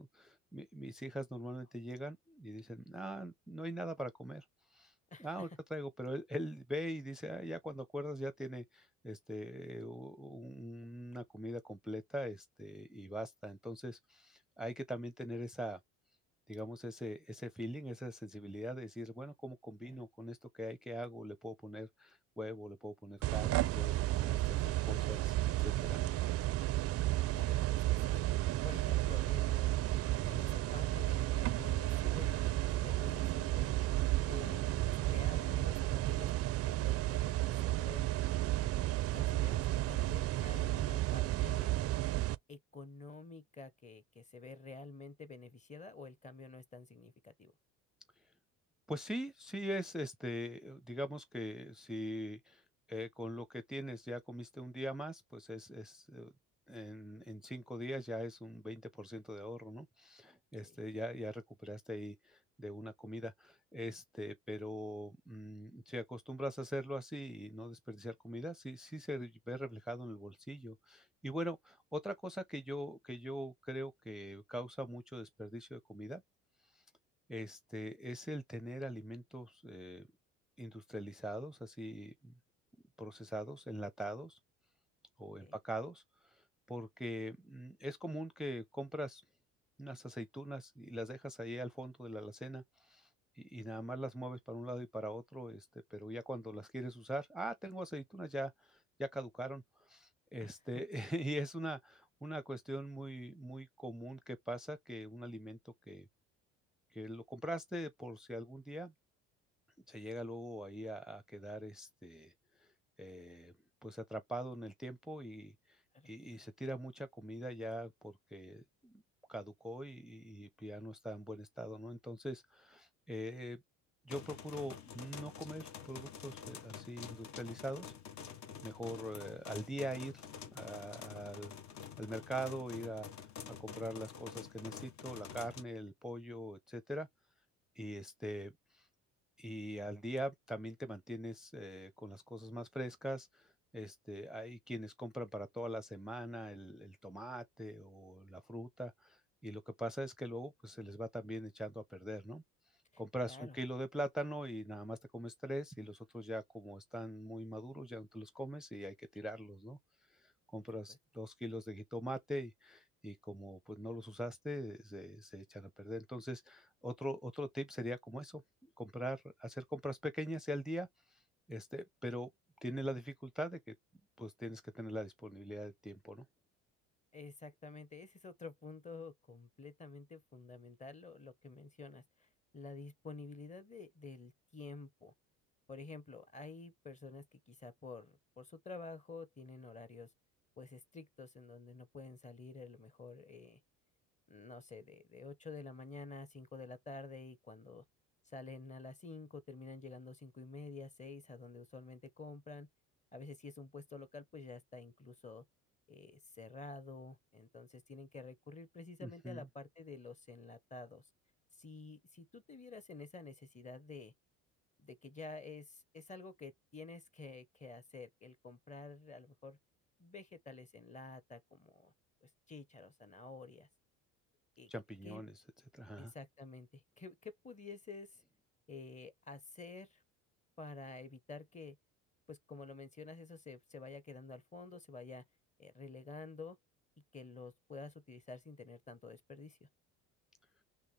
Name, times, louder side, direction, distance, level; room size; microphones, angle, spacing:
voice 1, 0.0-4.4 4.7-4.9 5.2-15.8 16.5-26.1 38.6-38.9 48.9-56.3 56.7-76.2 76.7-76.8 77.3-80.1 80.6-82.3 83.0-84.4 85.2-89.2 89.8-93.1 93.4-106.1 106.9-108.9 109.9-112.3 112.6-112.7 113.0-113.5 113.8-119.0 119.3-123.6 124.0-127.9 128.6-131.5 132.0-137.1 137.8-138.9 139.4-152.4 153.0-159.8 160.1-171.2 171.5-172.3 172.6-173.6 174.2-176.3 209.0-209.5 224.7-225.3 225.7-226.1, equal, ahead, 0.6 m, -43 dB
voice 2, 5.1-5.5 19.8-20.0 27.3-28.2 28.6-29.7 30.3-33.7 34.2-38.1 39.1-41.7 42.5-47.5 60.6-60.8 85.4-85.6 100.4-100.8 115.9-116.1 129.1-129.3 152.9-153.6 160.9-161.0 177.1-182.3 182.5-185.1 185.7-190.1 190.6-193.6 194.3-197.8 198.2-202.7 203.1-205.4 205.9-211.1 211.6-214.1 214.8-219.6 220.0-221.9 222.2-223.7 224.6-224.7 225.0-225.2 226.0-228.2 228.7-230.0 230.6-231.8 232.3-235.2 235.6-236.6 237.1-239.7, left 3 dB, 20° left, 0.9 m, -50 dB
sound 1, 23.2-42.4, right 16 dB, 45° right, 0.4 m, -32 dB
sound 2, 124.1-135.6, left 7 dB, 60° left, 1.1 m, -49 dB
4.3 x 3.1 x 3.2 m
supercardioid pair, 100°, 32 cm